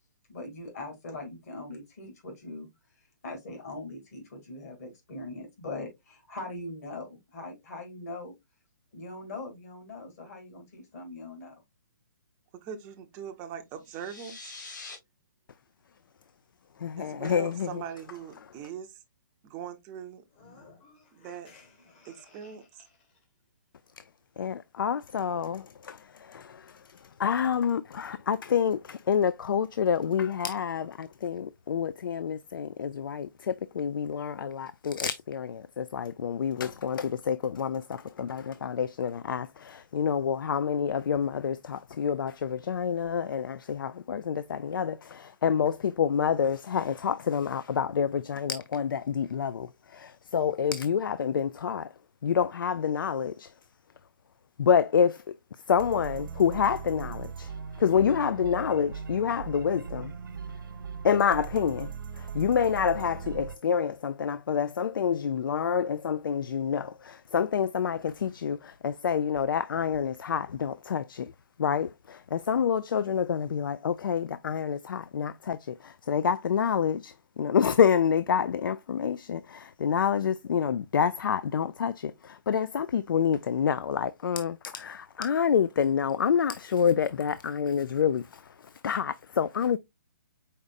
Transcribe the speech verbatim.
But you, I feel like you can only teach what you, I say only teach what you have experienced. But how do you know? How how you know? You don't know if you don't know. So how you gonna teach something you don't know? Well, could you do it by like observing? Somebody who is going through that experience. And also, um, I think in the culture that we have, I think what Tam is saying is right. Typically, we learn a lot through experience. It's like when we was going through the Sacred Woman stuff with the Bergner Foundation, and I asked, you know, well, how many of your mothers talked to you about your vagina and actually how it works and this, that, and the other? And most people, mothers, hadn't talked to them about their vagina on that deep level. So if you haven't been taught, you don't have the knowledge. But if someone who had the knowledge, because when you have the knowledge, you have the wisdom, in my opinion. You may not have had to experience something. I feel that some things you learn and some things you know. Some things somebody can teach you and say, you know, that iron is hot, don't touch it, right? And some little children are going to be like, okay, the iron is hot, not touch it. So they got the knowledge, you know what I'm saying? They got the information. The knowledge is, you know, that's hot, don't touch it. But then some people need to know, like, mm, I need to know. I'm not sure that that iron is really hot, so I'm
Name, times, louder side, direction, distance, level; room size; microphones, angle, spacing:
voice 1, 0.3-2.7 3.2-8.3 8.9-11.5, left 2 dB, 50° left, 2.6 m, -41 dB
voice 2, 12.6-14.5 17.0-19.0 19.4-20.2 21.1-21.5 22.0-22.9, right 8 dB, 15° right, 0.5 m, -41 dB
sound 1, 13.8-15.0, left 3 dB, 65° left, 2.2 m, -44 dB
voice 3, 16.8-17.8 24.4-51.9 52.2-53.5 54.6-55.4 55.7-57.5 57.8-60.1 61.0-71.3 71.6-89.8, left 7 dB, 85° left, 0.4 m, -28 dB
sound 2, 20.3-23.2, left 4 dB, 30° left, 1.2 m, -57 dB
sound 3, 55.8-63.6, right 6 dB, 85° right, 1.0 m, -39 dB
5.0 x 4.1 x 2.5 m
hypercardioid pair, 165°, 11 cm